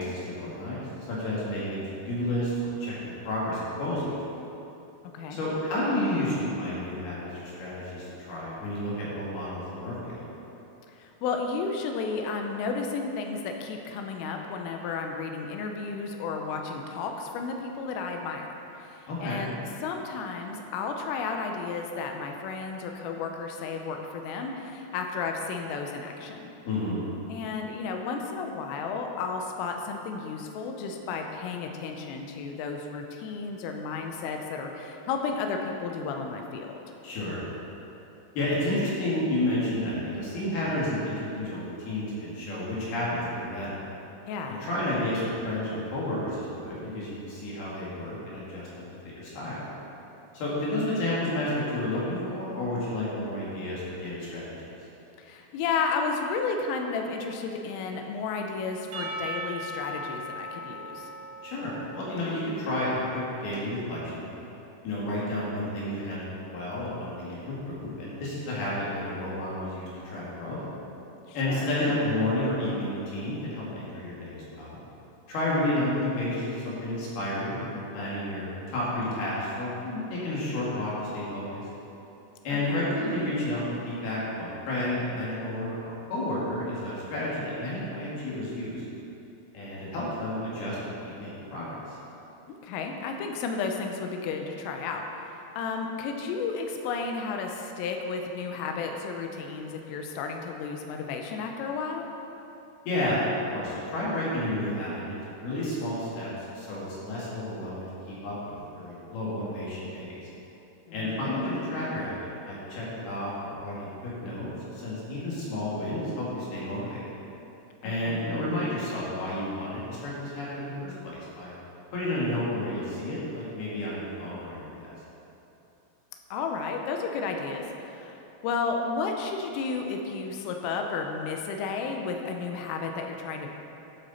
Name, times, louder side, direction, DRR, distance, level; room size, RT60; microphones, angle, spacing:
voice 1, 0.0-1.8 2.1-4.1 5.3-10.2 19.1-19.4 26.7-27.0 37.0-37.4 38.4-43.8 44.5-48.9 49.1-49.6 50.3-54.7 61.4-64.3 64.8-70.6 71.3-74.8 75.3-81.7 82.4-88.8 89.5-90.8 91.0-91.7 102.9-103.3 103.5-110.2 110.9-117.1 117.8-121.5 121.9-124.9, left 1 dB, 55° left, -7 dB, 3.6 m, -31 dB
voice 2, 10.9-18.5 18.8-26.5 27.3-36.7 44.3-44.6 55.2-61.1 71.3-72.0 82.5-82.9 92.5-102.1 110.9-111.4 117.8-118.2 126.3-133.5, left 4 dB, 85° left, 3 dB, 3.3 m, -33 dB
Percussion / Church bell, 58.9-62.6, right 1 dB, 65° right, 1.9 m, -38 dB
12.0 x 8.0 x 4.2 m, 2.9 s
omnidirectional pair, 5.9 m